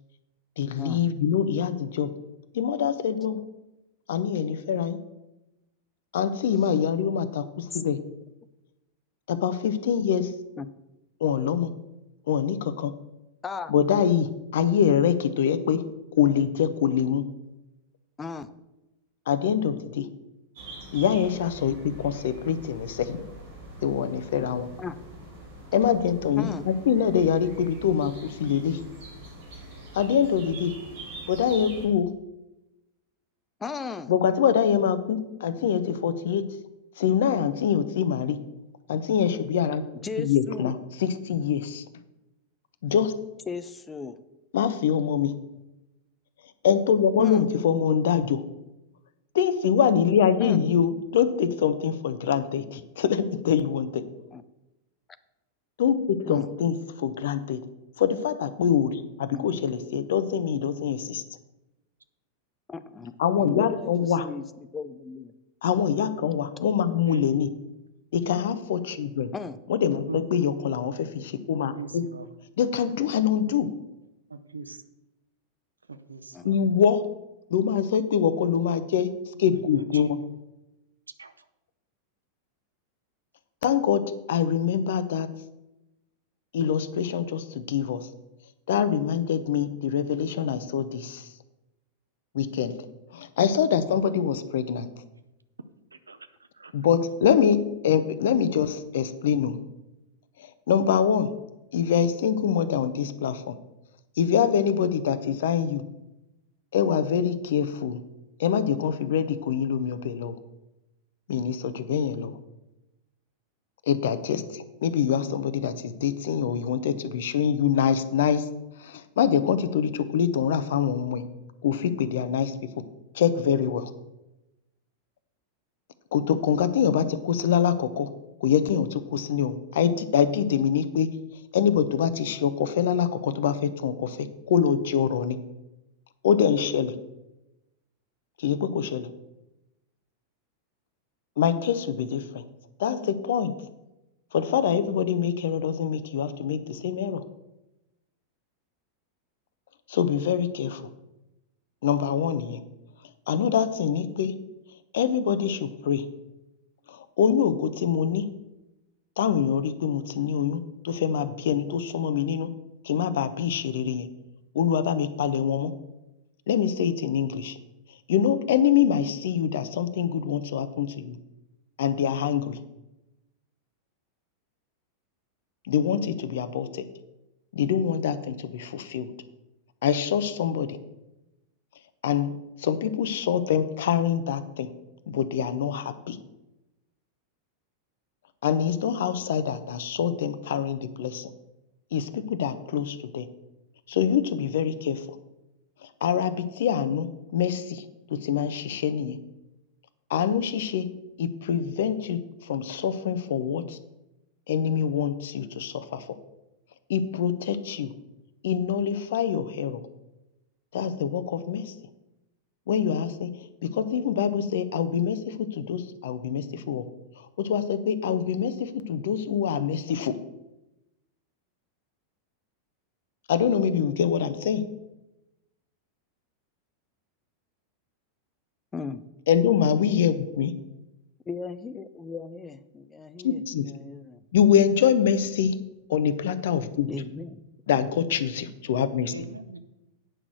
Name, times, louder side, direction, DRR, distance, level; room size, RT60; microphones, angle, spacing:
voice 1, 0.6-2.1 2.5-3.4 4.1-5.0 6.1-8.0 9.3-10.3 11.2-11.7 12.3-12.9 13.7-15.8 16.1-17.2 19.3-20.1 20.9-23.2 23.8-24.7 25.7-28.8 29.9-30.8 31.3-32.1 34.1-36.6 37.0-38.4 38.9-39.8 40.2-41.8 42.8-43.2 44.5-45.3 46.6-48.4 49.3-54.0 55.8-57.6 58.0-61.2 63.2-64.3 65.6-67.5 68.1-69.3 69.7-72.1 72.6-73.7 76.4-77.1 77.5-80.2 83.6-85.3 86.5-88.1 88.7-91.3 92.3-92.8 93.1-94.9 96.7-99.6 100.4-101.3 101.7-103.5 104.2-105.8 106.7-108.0 108.4-110.3 111.3-112.4 113.9-118.5 118.8-121.2 121.6-122.8 123.1-123.9 126.1-128.1 128.4-131.1 131.5-135.4 136.2-136.9 138.4-139.1 141.4-142.4 142.8-143.5 144.3-147.2 149.9-150.8 151.8-152.6 153.3-154.3 154.9-156.0 156.9-158.2 159.2-162.5 162.8-164.1 164.5-165.7 166.5-167.6 167.9-171.2 171.8-172.6 175.6-176.9 177.5-179.1 179.8-180.8 182.0-182.3 182.6-184.7 185.1-186.2 188.4-191.3 191.9-193.3 193.9-195.2 195.8-199.2 200.1-200.9 201.2-203.8 204.5-206.2 206.9-207.9 208.4-209.8 210.7-211.7 212.7-213.3 213.6-216.8 217.2-220.2 223.3-224.6 229.3-230.5 233.2-233.7 234.3-235.6 235.9-236.9 237.7-239.1, left 8 dB, 60° left, 13 dB, 0.7 m, -25 dB
voice 2, 18.2-18.5 24.8-25.0 26.4-26.6 33.6-34.1 40.0-40.7 43.5-44.2 47.2-47.5 50.4-50.6 54.3-54.4 56.3-56.5 59.3-59.6 62.7-63.1 63.4-64.4 64.7-65.3 69.3-69.6 76.3-76.5 228.7-229.0 231.3-234.2 236.9-237.4, left 5 dB, 15° left, 13 dB, 0.6 m, -36 dB
Quiet suburb atmosphere, 20.5-31.9, right 1 dB, 55° right, 3.0 m, -44 dB
voice 3, 71.6-72.2 74.3-74.8 75.9-76.6 79.9-80.0 81.2-81.3 96.1-96.2 96.6-96.7 239.1-239.6, right 3 dB, 80° right, 11 dB, 0.6 m, -39 dB
9.1 x 6.0 x 6.3 m, 0.95 s
figure-of-eight pair, 90°, 0 cm